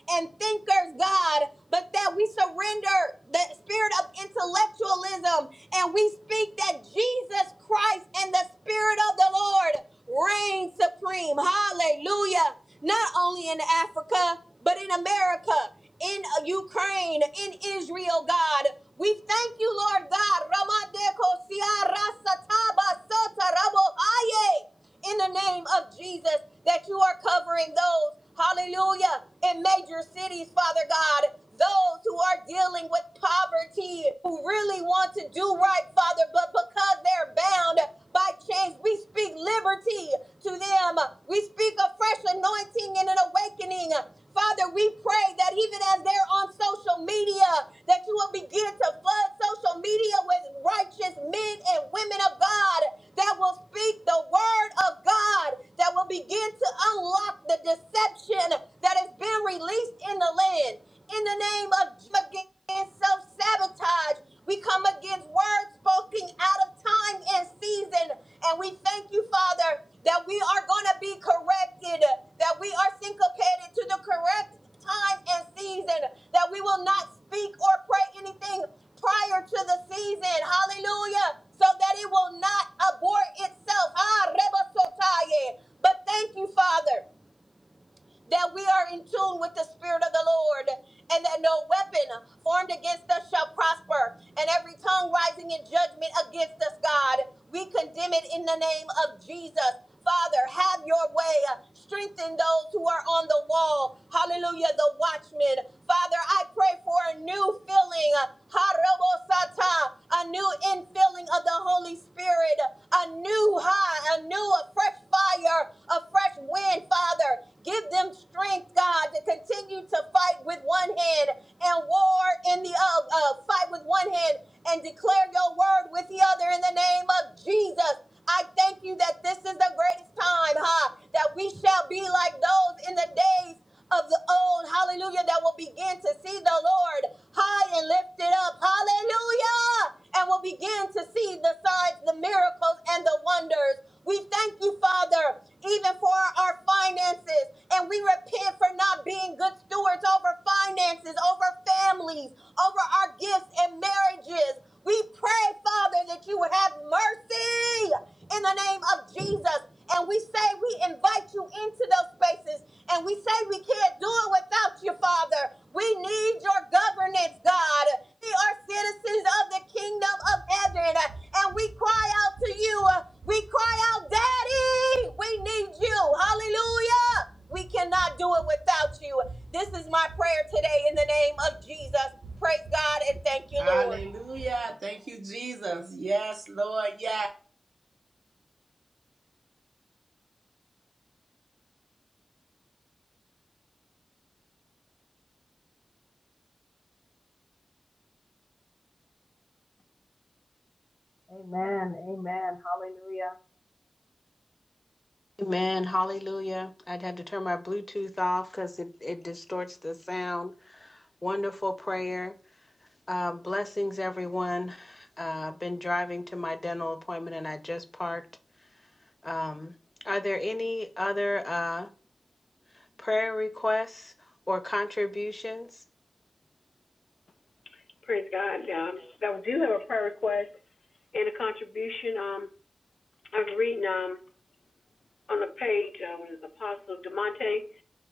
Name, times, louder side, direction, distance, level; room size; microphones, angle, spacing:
voice 1, 0.1-9.8 10.1-12.5 12.8-14.4 14.6-15.7 16.0-18.7 19.0-24.6 25.0-26.4 26.7-28.1 28.4-31.3 31.6-37.9 38.1-40.2 40.4-44.0 44.4-52.9 53.2-60.8 61.1-64.1 64.5-68.2 68.4-69.8 70.0-74.4 74.8-77.1 77.3-78.7 79.0-81.3 81.6-85.5 85.8-87.0 88.3-90.8 91.1-92.2 92.5-94.1 94.4-99.7 100.1-101.6 101.9-105.6 105.9-117.4 117.6-121.3 121.6-124.4 124.6-128.0 128.3-133.5 133.9-137.1 137.3-143.8 144.1-145.3 145.6-152.3 152.6-154.6 154.9-158.0 158.3-159.6 159.9-162.6 162.9-165.5 165.7-168.0 168.2-173.0 173.3-177.2 177.5-179.2 179.5-182.1 182.4-184.0, right 1 dB, 25° right, 0.4 m, -25 dB
sound 1, 170.2-184.5, right 3 dB, 50° right, 0.9 m, -43 dB
voice 2, 183.6-187.3, right 3 dB, 75° right, 0.5 m, -32 dB
voice 3, 201.3-203.4 205.4-212.4 213.1-218.2 219.2-219.7 220.0-221.9 223.0-224.1 224.5-225.8, left 2 dB, 25° left, 0.5 m, -32 dB
voice 4, 228.1-230.5 231.1-232.5 233.3-234.2 235.3-237.6, left 4 dB, 85° left, 0.5 m, -30 dB
3.6 x 2.9 x 4.5 m
wide cardioid pair, 100°, 0 cm